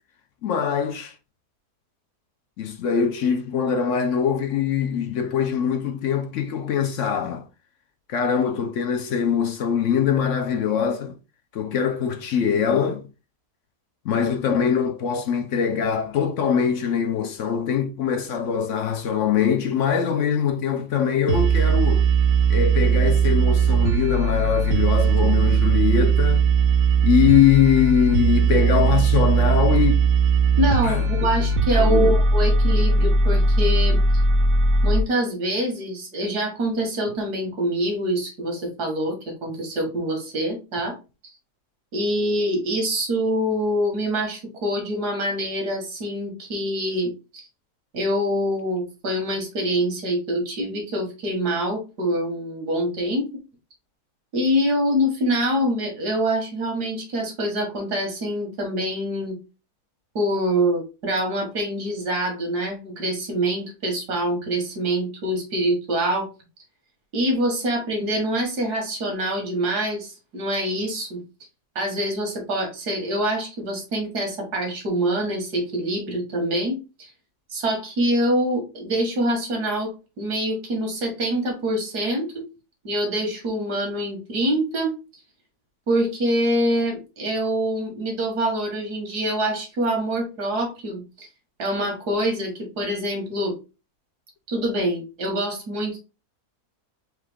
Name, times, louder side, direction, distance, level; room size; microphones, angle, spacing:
voice 1, 0.4-1.1 2.6-7.5 8.1-11.1 11.5-13.0 14.0-22.0 22.5-26.5 27.0-30.0 30.8-31.1 31.8-32.2, left 8 dB, 60° left, 0.9 m, -22 dB
sound 1, 21.3-35.0, right 4 dB, 65° right, 1.0 m, -19 dB
voice 2, 30.6-34.2 34.8-41.0 41.9-47.5 47.9-53.3 54.3-59.4 60.1-66.3 67.1-71.2 71.8-77.1 77.5-79.9 80.2-82.4 82.8-85.0 85.9-91.3 91.6-93.5 94.5-96.0, right 1 dB, 85° right, 2.2 m, -25 dB
4.9 x 2.8 x 3.5 m
omnidirectional pair, 1.7 m